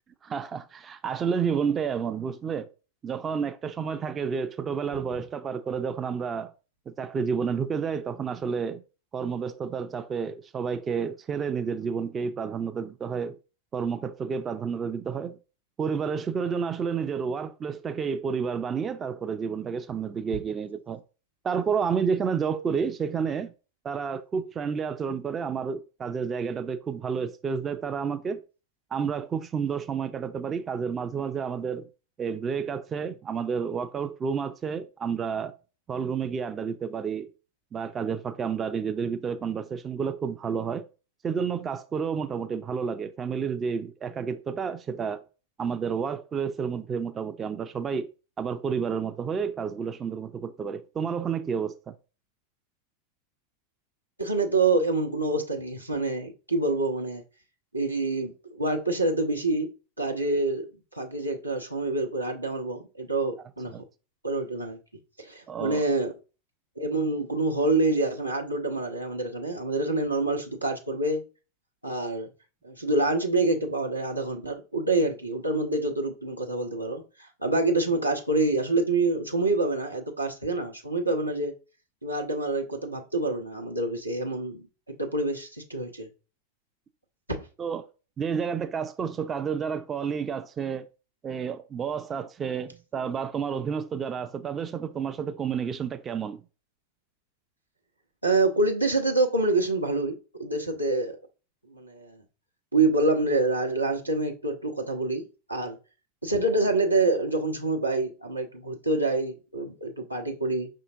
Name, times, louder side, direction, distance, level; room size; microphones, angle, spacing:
voice 1, 0.2-2.7 3.0-6.5 6.9-8.8 9.1-13.4 13.7-15.4 15.8-21.0 21.4-23.5 23.8-28.4 28.9-31.9 32.2-35.6 35.9-37.3 37.7-40.9 41.2-45.2 45.6-48.1 48.4-52.0 63.7-63.8 65.5-65.8 87.6-87.9 88.2-90.9 91.2-96.4, right 6 dB, 20° right, 0.4 m, -30 dB
voice 2, 54.2-57.2 57.7-59.7 60.0-63.7 64.2-64.8 65.2-66.1 66.8-71.2 71.8-72.3 72.6-77.0 77.4-81.5 82.0-86.1 98.2-101.2 101.7-102.2 102.7-105.2 105.5-105.8 106.2-110.7, right 2 dB, 90° right, 0.9 m, -26 dB
5.4 x 3.7 x 2.7 m
figure-of-eight pair, 90°, 0 cm